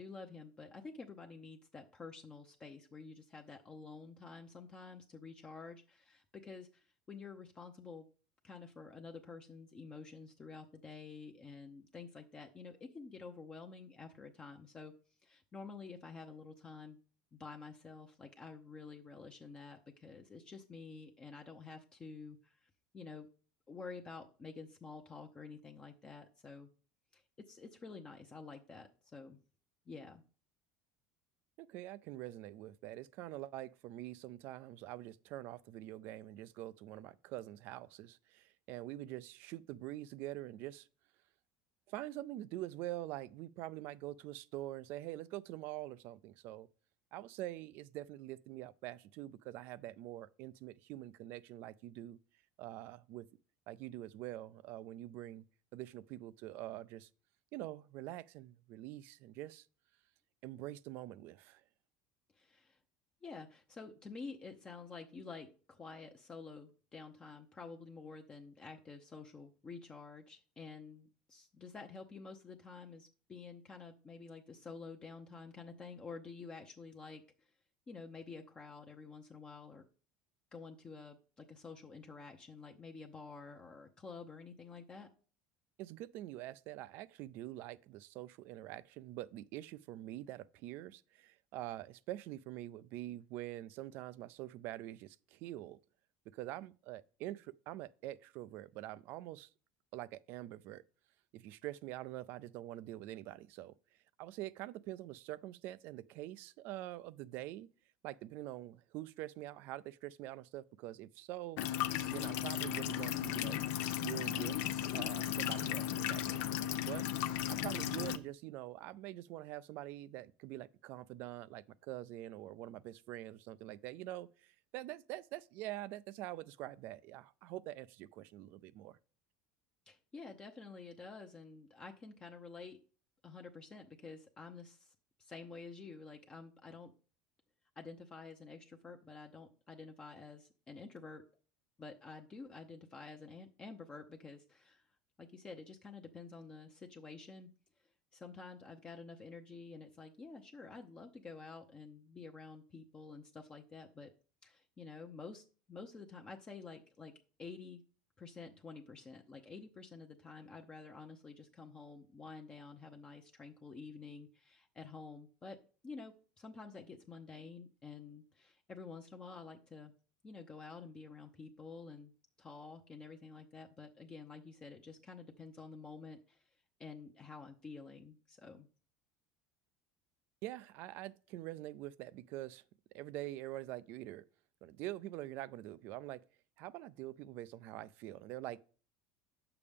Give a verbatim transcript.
do love him, but I think everybody needs that personal space where you just have that alone time sometimes to recharge. Because when you're responsible kind of for another person's emotions throughout the day and things like that, you know, it can get overwhelming after a time. So normally, if I have a little time by myself, like I really relish in that because it's just me and I don't have to, you know, worry about making small talk or anything like that. So it's it's really nice. I like that. So yeah. Okay, I can resonate with that. It's kind of like for me, sometimes I would just turn off the video game and just go to one of my cousin's houses, and we would just shoot the breeze together and just find something to do as well. Like we probably might go to a store and say, "Hey, let's go to the mall or something." So I would say it's definitely lifted me up faster too because I have that more intimate human connection, like you do uh, with like you do as well. Uh, when you bring additional people to uh, just you know relax and release and just embrace the moment with. Yeah. So to me, it sounds like you like quiet solo downtime probably more than active social recharge. And s- does that help you most of the time as being kind of maybe like the solo downtime kind of thing? Or do you actually like, you know, maybe a crowd every once in a while or going to a like a social interaction, like maybe a bar or a club or anything like that? It's a good thing you asked that. I actually do like the social interaction, but the issue for me that appears, uh, especially for me, would be when sometimes my social battery is just killed because I'm a intro, I'm an extrovert, but I'm almost like an ambivert. If you stress me out enough, I just don't want to deal with anybody. So I would say it kind of depends on the circumstance and the case uh, of the day, like depending on who stressed me out, how did they stress me out and stuff. Because if so, then I'm probably just going to, you know, deal with uh, somebody else. But I probably would and just, you know, I may just want to have somebody that could be like a confidant, like my cousin or one of my best friends or something like that. You know, that that's that's that's yeah, that, that's how I would describe that. Yeah, I hope that answers your question a little bit more. Yeah, definitely it does. And I can kind of relate one hundred percent because I'm the s- same way as you. Like, I'm, I don't identify as an extrovert, but I don't identify as an introvert. But I do identify as an am- ambivert because, like you said, it just kind of depends on the situation. Sometimes I've got enough energy and it's like, yeah, sure, I'd love to go out and be around people and stuff like that. But, you know, most most of the time, I'd say like like eighty percent, twenty percent. Like eighty percent of the time, I'd rather honestly just come home, wind down, have a nice tranquil evening at home. But, you know, sometimes that gets mundane and every once in a while I like to, you know, go out and be around people and talk and everything like that. But again, like you said, it just kind of depends on the moment and how I'm feeling. So, Yeah, I, I can resonate with that because every day everybody's like, you're either going to deal with people or you're not going to deal with people. I'm like, how about I deal with people based on how I feel? And they're like,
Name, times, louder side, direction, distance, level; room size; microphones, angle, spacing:
voice 1, 0.0-8.0 8.4-14.9 15.2-17.0 17.3-23.3 23.7-26.7 27.1-29.4 29.9-30.2 62.3-62.8 63.2-77.2 77.9-79.8 80.5-85.1 129.9-132.8 133.2-136.9 137.8-141.2 141.8-144.9 145.2-147.5 148.1-154.1 154.4-157.1 157.4-157.8 158.2-165.6 165.8-169.9 170.2-172.1 172.4-176.4 176.8-178.7, left 4 dB, 25° left, 0.7 m, -50 dB
voice 2, 31.6-40.9 41.9-46.7 47.1-52.2 52.6-53.3 53.7-55.4 55.7-57.1 57.5-59.7 60.4-61.6 85.8-95.8 96.3-99.5 99.9-100.8 101.3-103.7 104.2-107.7 108.0-111.6 112.1-113.6 114.0-114.6 114.9-117.0 117.5-129.0 180.4-182.6 182.9-184.2 184.6-186.2 186.6-188.6, right 15 dB, 60° right, 0.4 m, -45 dB
fish-tank-fltr-edit, 111.6-118.2, left 11 dB, 65° left, 0.5 m, -36 dB
8.3 x 6.9 x 3.5 m
supercardioid pair, 115°, 4 cm